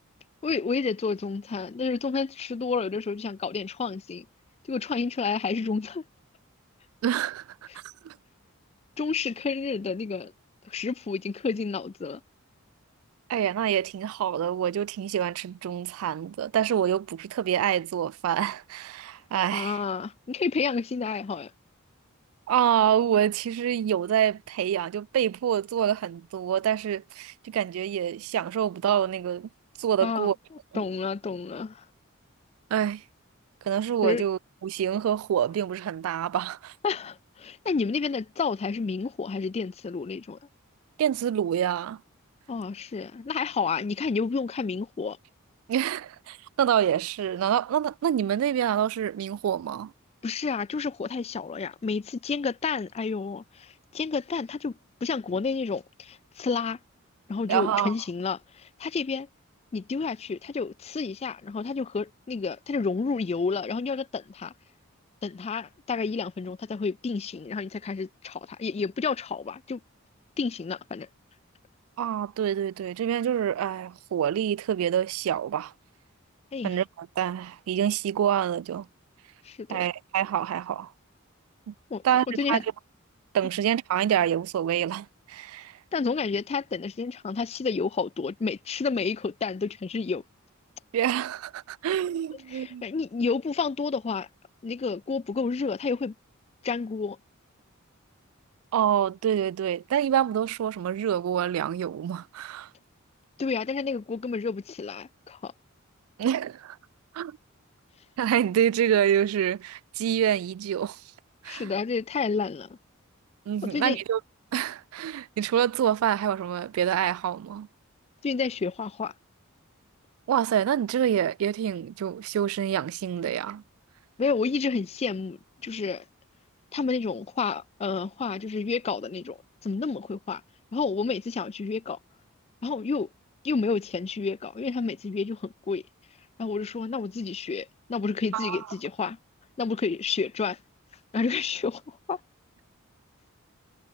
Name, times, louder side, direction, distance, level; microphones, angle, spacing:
voice 1, 0.4-4.3 4.7-6.0 7.7-7.8 9.0-10.3 10.6-12.2 19.5-21.5 30.0-30.3 30.7-31.8 34.0-34.2 36.8-40.4 42.5-45.2 50.2-56.8 57.3-59.3 59.7-64.5 65.2-69.8 70.4-71.1 76.5-76.7 79.4-79.9 81.9-82.0 82.4-82.6 85.9-90.2 92.5-94.3 94.6-96.1 96.6-97.2 103.4-105.5 111.4-112.8 113.6-114.0 118.2-119.1 124.2-126.0 126.7-130.4 130.7-132.0 132.6-133.1 133.4-135.8 136.4-139.2 139.6-140.6 141.1-142.2, left 5 dB, 30° left, 0.3 m, -30 dB
voice 2, 7.0-7.4 8.0-8.1 13.3-19.8 22.5-29.5 29.8-30.4 30.7-30.8 32.7-33.0 33.6-36.7 41.0-42.0 45.7-49.9 57.5-57.9 72.0-75.7 76.6-78.9 79.7-80.9 81.7-81.8 82.0-82.6 83.3-85.7 90.9-92.8 98.7-102.7 106.2-106.8 107.1-107.4 108.2-111.0 111.4-111.7 113.5-114.2 114.5-117.7 120.3-123.6 138.3-138.6, right 9 dB, 75° right, 0.3 m, -26 dB
head